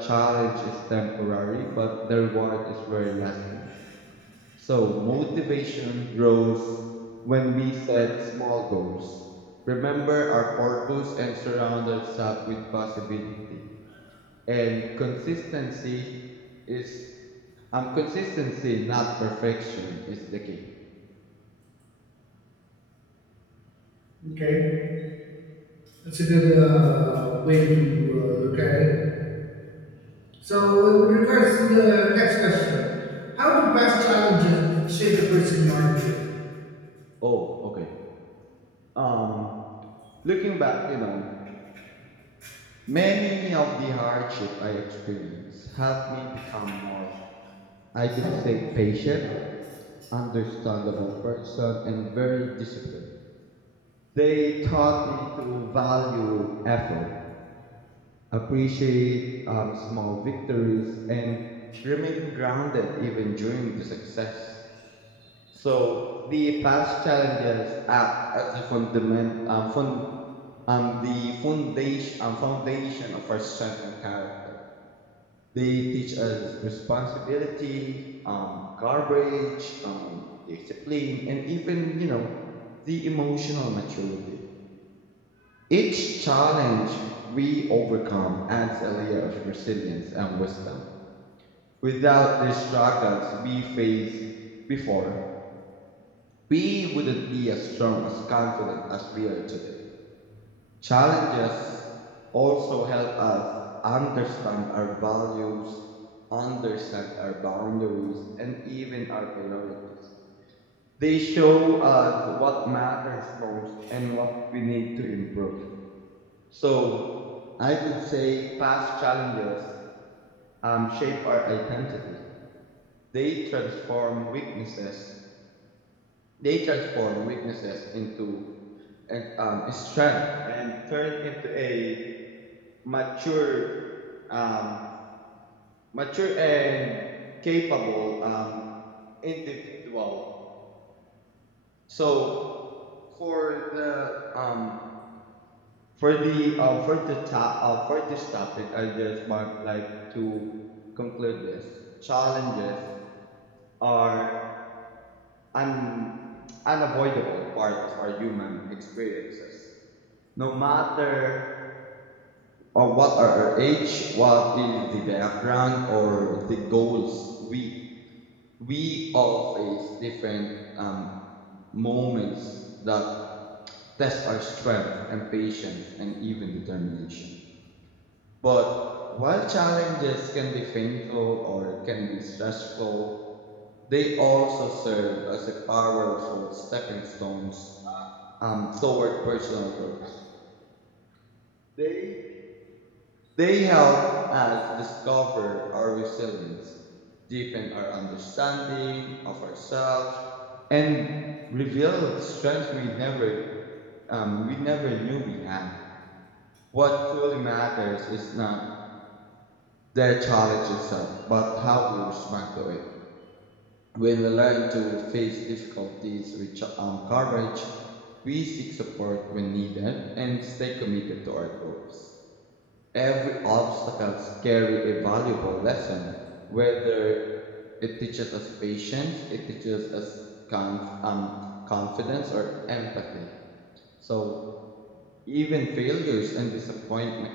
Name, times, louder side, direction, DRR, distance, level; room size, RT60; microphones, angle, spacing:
voice 1, 0.0-3.7 4.6-6.8 7.2-9.2 9.7-13.6 14.5-16.1 16.7-17.0 17.7-20.6 37.2-37.9 39.0-39.5 40.2-41.3 42.9-47.1 47.9-49.2 50.1-53.0 54.2-57.1 58.3-61.4 61.8-64.6 65.5-66.0 66.3-68.1 68.3-70.0 70.7-74.6 75.5-78.0 78.2-82.3 82.9-84.4 85.7-87.0 87.3-90.8 91.8-94.2 94.7-95.2 96.5-99.8 100.8-101.8 102.3-103.5 103.8-105.8 106.3-109.9 111.0-115.5 116.5-117.0 117.6-119.6 120.6-122.2 123.1-125.1 126.4-128.4 129.1-132.0 132.8-133.7 134.3-134.8 135.9-137.0 137.4-138.6 139.2-140.2 141.9-142.3 143.2-144.7 146.0-149.8 150.1-150.5 151.0-151.6 152.0-152.8 153.8-154.3 155.5-156.1 156.6-158.6 159.0-159.6 160.4-161.4 162.7-167.7 168.6-170.5 170.8-171.1 171.7-173.1 174.0-177.3 178.4-178.7 179.1-183.1 183.9-188.1 188.4-190.2 191.8-192.1 193.4-194.0 194.3-196.7 197.3-200.1 200.7-201.1 201.5-203.4 204.1-205.7 206.7-208.6 209.9-212.8 213.9-217.6 218.2-222.1 222.9-226.1 226.5-227.2 227.8-230.1 230.5-231.3 231.7-233.3 234.0-234.4 235.3-237.3, right 3 dB, 60° right, 2 dB, 0.5 m, -26 dB
voice 2, 24.2-24.7 26.0-29.1 30.4-32.9 33.4-36.2 42.4-42.5 46.7-46.8 48.2-48.4 49.2-49.4 50.9-51.1, left 1 dB, 85° right, -5 dB, 2.7 m, -20 dB
11.0 x 10.5 x 3.2 m, 2.2 s
head